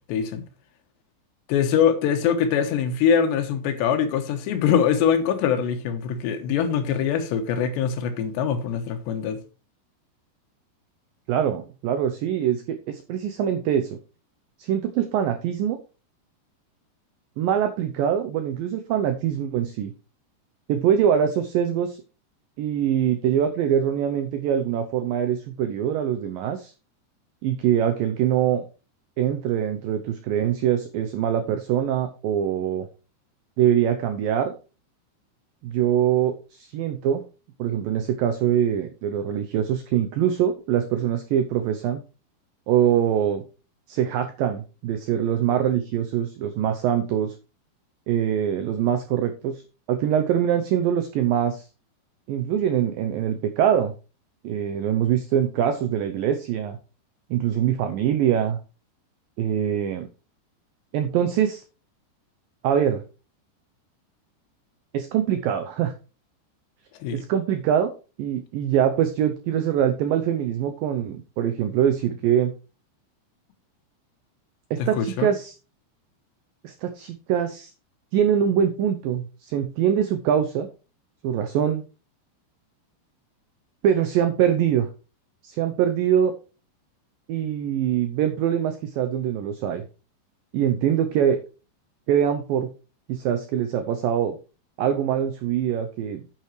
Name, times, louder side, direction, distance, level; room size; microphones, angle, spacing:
voice 1, 0.1-0.4 1.5-9.4 67.0-67.2 74.8-75.3, left 7 dB, 80° left, 3.3 m, -23 dB
voice 2, 11.3-14.0 14.6-15.8 17.4-19.9 20.7-22.0 22.6-26.7 27.4-28.6 29.2-32.9 33.6-34.5 35.6-37.2 37.6-42.0 42.7-43.4 43.9-47.3 48.1-49.6 49.9-51.7 52.3-53.9 54.4-56.8 57.3-58.6 59.4-60.1 60.9-61.6 62.6-63.0 64.9-65.9 67.1-67.9 68.2-72.5 74.7-75.5 76.6-77.7 78.1-80.7 81.2-81.8 83.8-84.9 85.4-86.3 87.3-89.8 90.5-91.4 92.1-92.7 93.1-94.4 94.8-96.2, right 9 dB, 85° right, 2.0 m, -23 dB
9.0 x 8.8 x 3.2 m
omnidirectional pair, 5.0 m